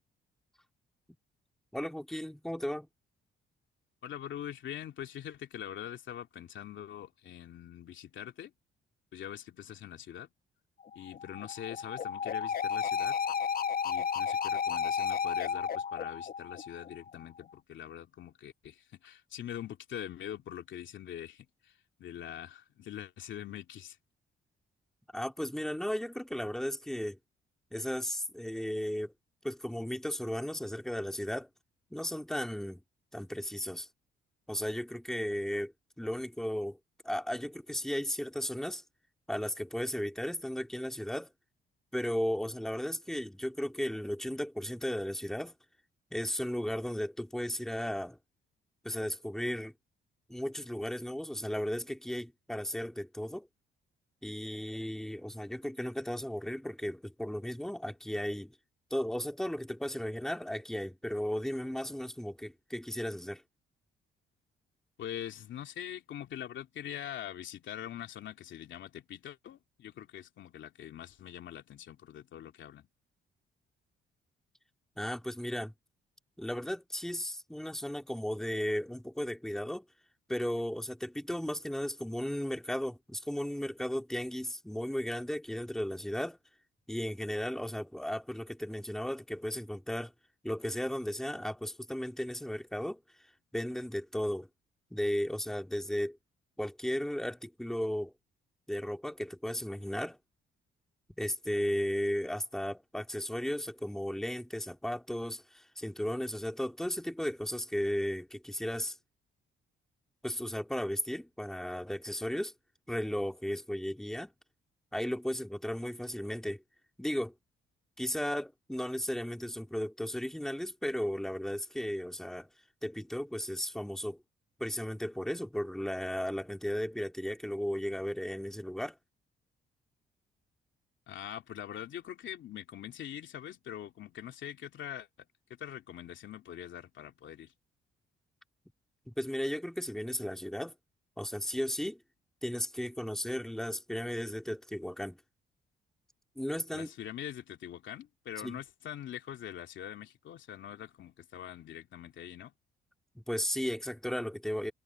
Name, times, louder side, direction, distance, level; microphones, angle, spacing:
voice 1, 1.7-2.9 25.1-27.2 27.7-29.1 29.4-31.5 31.9-32.8 33.1-33.9 34.5-36.8 37.0-38.8 39.3-41.3 41.9-45.5 46.1-48.2 48.8-49.7 50.3-53.5 54.2-58.5 58.9-63.4 75.0-75.7 76.4-79.8 80.3-86.4 86.9-90.1 90.4-93.0 93.5-94.5 94.9-96.2 96.6-98.1 98.7-100.2 101.2-109.0 110.2-112.5 112.9-114.3 114.9-116.6 117.0-117.3 118.0-122.5 122.8-124.2 124.6-129.0 139.1-140.7 141.2-142.0 142.4-145.2 146.4-146.9 148.4-148.6 153.2-154.7, equal, ahead, 2.3 m, -35 dB
voice 2, 4.0-8.5 9.1-10.3 10.9-13.2 13.8-24.0 65.0-72.9 131.1-135.1 135.5-137.5 146.7-152.5, left 10 dB, 70° left, 2.9 m, -43 dB
sound 1, 10.9-17.2, left 7 dB, 50° left, 1.0 m, -33 dB
cardioid pair, 90°, 20 cm